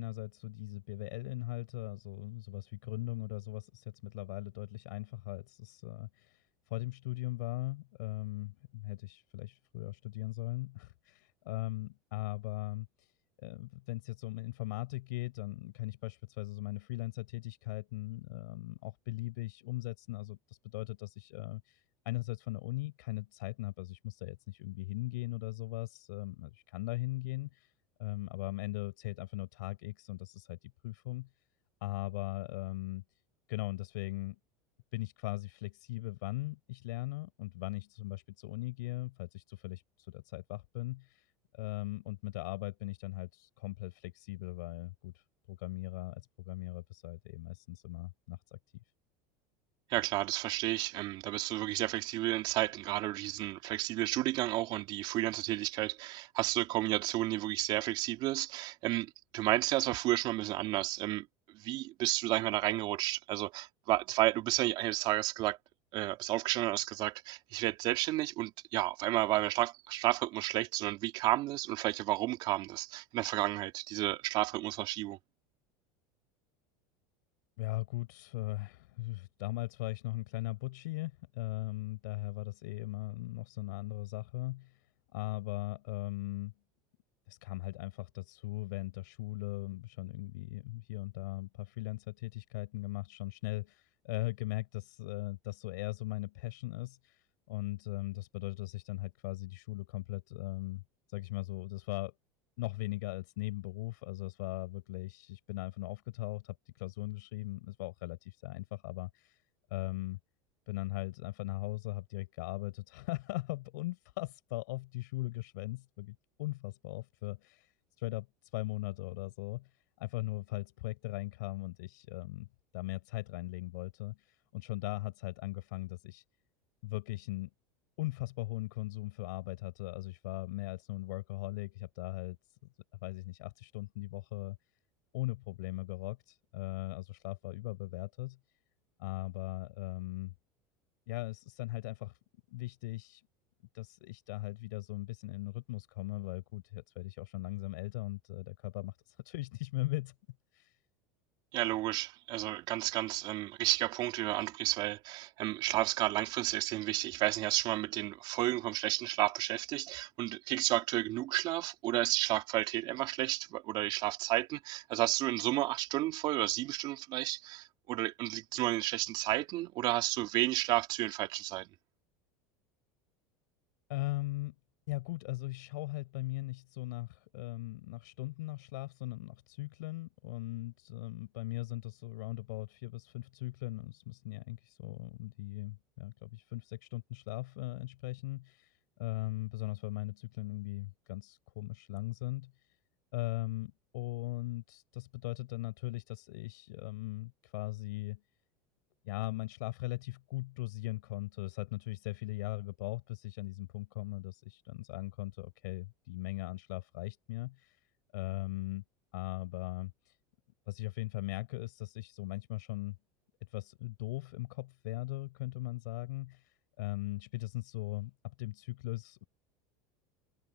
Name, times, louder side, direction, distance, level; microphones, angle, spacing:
voice 1, 0.0-13.1 13.4-27.7 28.0-31.3 31.8-33.0 33.5-34.4 34.9-41.3 41.5-45.2 45.5-48.6 77.6-84.8 85.1-86.5 87.3-100.8 101.1-102.1 102.6-109.4 109.7-110.2 110.7-119.7 120.0-122.5 122.7-126.2 126.8-127.5 128.0-132.6 133.0-134.6 135.1-138.4 139.0-140.3 141.1-142.1 142.5-143.2 143.7-150.1 150.5-150.8 173.9-174.5 174.9-192.5 193.1-198.2 199.0-207.8 208.1-208.8 209.1-210.2 210.7-213.0 213.4-219.3, left 20 dB, 80° left, 4.6 m, -39 dB
voice 2, 49.9-61.3 61.5-65.6 65.9-75.2 151.5-171.7, right 17 dB, 50° right, 2.4 m, -32 dB
supercardioid pair, 130°, 10 cm